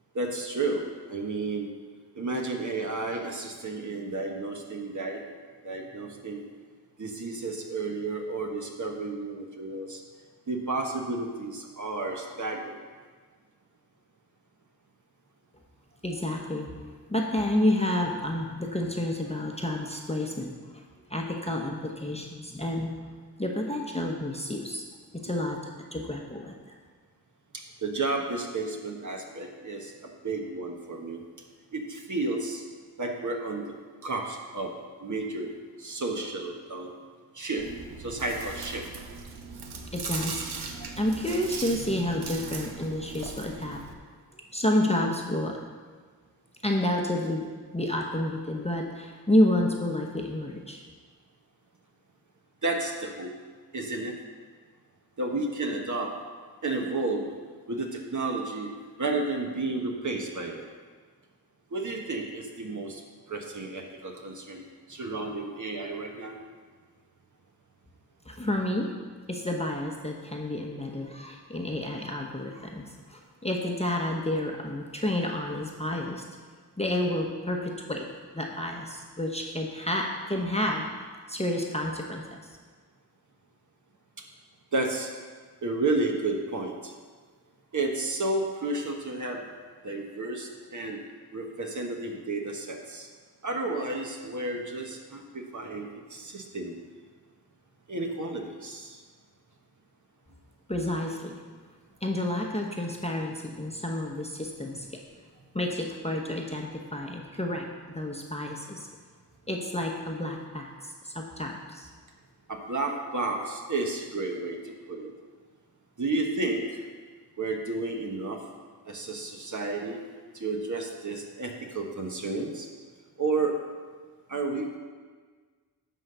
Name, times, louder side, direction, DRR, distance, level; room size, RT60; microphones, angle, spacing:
voice 1, 0.1-0.8 1.1-1.7 2.1-5.2 5.6-6.4 7.0-10.0 10.5-12.8 27.5-31.2 31.7-32.6 33.0-33.7 34.0-34.7 35.0-35.5 35.8-36.9 37.3-37.7 38.0-38.8 52.6-53.3 53.7-54.1 55.2-56.1 56.6-57.2 57.7-58.7 59.0-60.6 61.7-63.0 63.3-64.6 64.9-66.4 84.7-85.1 85.6-86.9 87.7-89.4 89.8-91.0 91.3-93.1 93.4-96.7 97.9-99.0 112.5-115.1 116.0-116.8 117.4-118.4 118.8-120.0 120.3-122.7 123.2-123.6 124.3-124.8, right 2 dB, 45° right, 2 dB, 1.2 m, -32 dB
voice 2, 16.0-16.7 17.1-20.8 21.1-23.0 23.4-24.8 25.1-25.6 25.9-26.6 39.9-40.4 40.8-43.8 44.5-45.6 46.6-47.5 47.7-50.8 68.3-68.9 69.3-76.2 76.8-78.1 78.3-80.9 81.3-82.4 100.7-101.4 102.0-105.0 105.5-107.7 107.9-108.9 109.5-111.9, left 1 dB, 15° left, 1 dB, 0.9 m, -30 dB
Chewing mastication, 37.6-43.9, right 4 dB, 70° right, 1.0 m, -39 dB
10.5 x 3.9 x 6.7 m, 1.5 s
cardioid pair, 80°, 42 cm